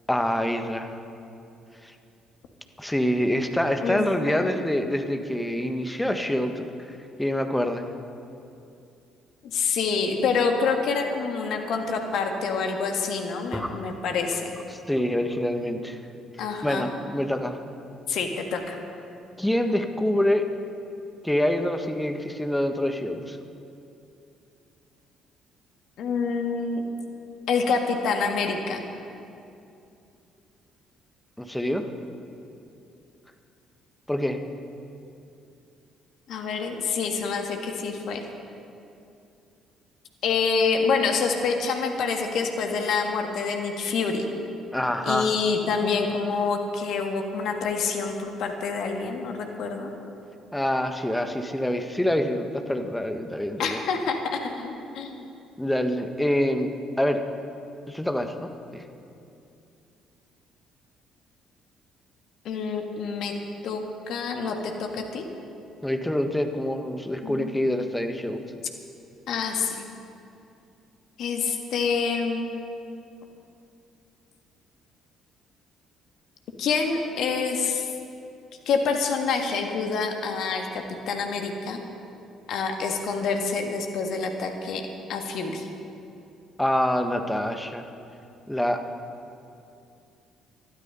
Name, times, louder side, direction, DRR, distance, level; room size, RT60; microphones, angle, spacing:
voice 1, 0.1-0.9 1.8-1.9 2.8-7.9 13.5-13.8 14.7-16.0 16.6-17.6 19.4-20.5 21.2-23.4 31.4-31.8 34.1-34.4 44.7-45.3 50.5-53.8 55.6-56.7 57.0-57.2 57.9-58.8 65.8-68.4 86.6-87.8 88.5-88.8, left 1 dB, 5° left, 6 dB, 1.5 m, -26 dB
voice 2, 3.8-4.6 9.5-14.5 16.4-16.9 18.1-18.8 26.0-26.8 27.5-28.8 36.3-38.2 40.2-44.3 45.0-49.9 53.6-55.3 62.5-63.3 63.6-63.8 64.1-65.3 67.2-68.0 69.3-69.8 71.2-72.5 76.6-77.9 78.7-81.8 82.5-84.8 85.1-85.7, left 5 dB, 60° left, 4 dB, 1.7 m, -27 dB
19.0 x 12.5 x 5.5 m, 2.7 s
figure-of-eight pair, 50°, 0 cm